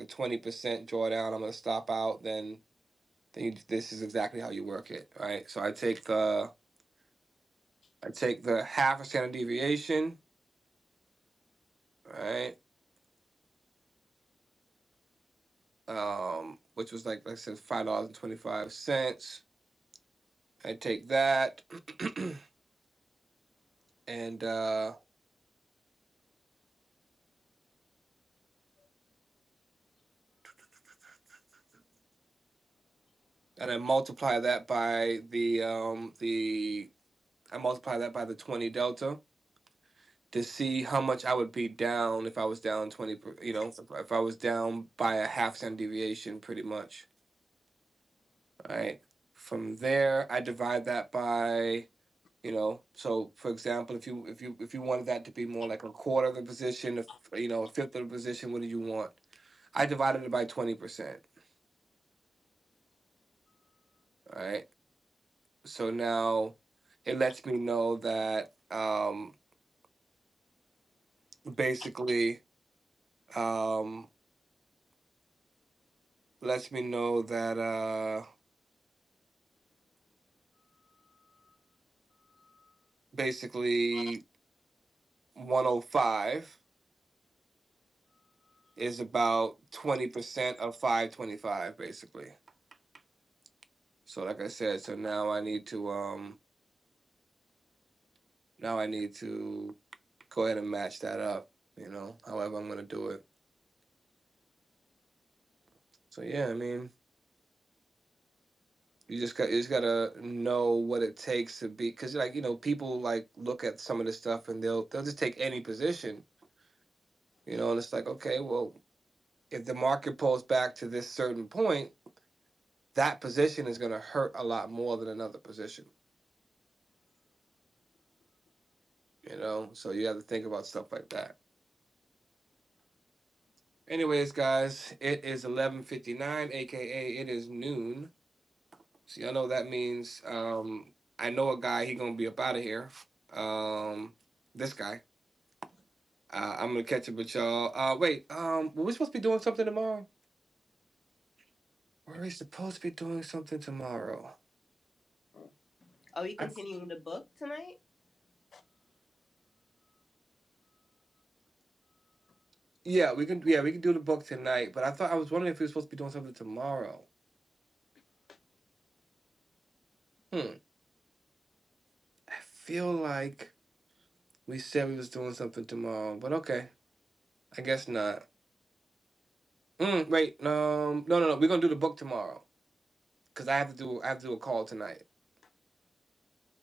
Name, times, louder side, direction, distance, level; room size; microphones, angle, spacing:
voice 1, 0.0-2.6 3.3-6.5 8.0-10.2 12.1-12.5 15.9-19.4 20.6-22.5 24.1-25.0 31.0-31.2 33.6-36.9 37.5-39.2 40.3-47.0 48.6-49.0 49.4-51.9 52.4-57.0 57.3-59.1 59.7-61.2 64.3-64.6 65.6-66.5 67.1-69.3 71.4-72.4 73.3-74.1 76.4-78.3 83.1-84.2 85.4-86.6 88.8-92.4 94.1-96.3 98.6-99.7 100.3-101.4 101.8-103.2 106.1-106.9 109.1-116.2 117.5-118.7 119.5-121.9 123.0-125.8 129.2-131.3 133.9-138.1 139.1-140.8 141.2-143.0 143.3-144.1 144.5-145.0 146.3-150.1 152.1-154.4 156.4-156.5 162.9-167.0 170.3-170.6 172.3-173.5 174.5-176.7 177.5-178.2 179.8-182.4 183.4-185.0, right 3 dB, 55° right, 0.3 m, -32 dB
voice 2, 80.7-81.6 82.2-82.8 83.9-84.0 88.4-88.7 152.1-152.3 155.3-155.5 158.5-158.6 168.3-168.4, left 6 dB, 80° left, 0.4 m, -53 dB
voice 3, 155.8-157.7, left 2 dB, 35° left, 0.6 m, -41 dB
2.4 x 2.4 x 2.8 m
wide cardioid pair, 155°, 0 cm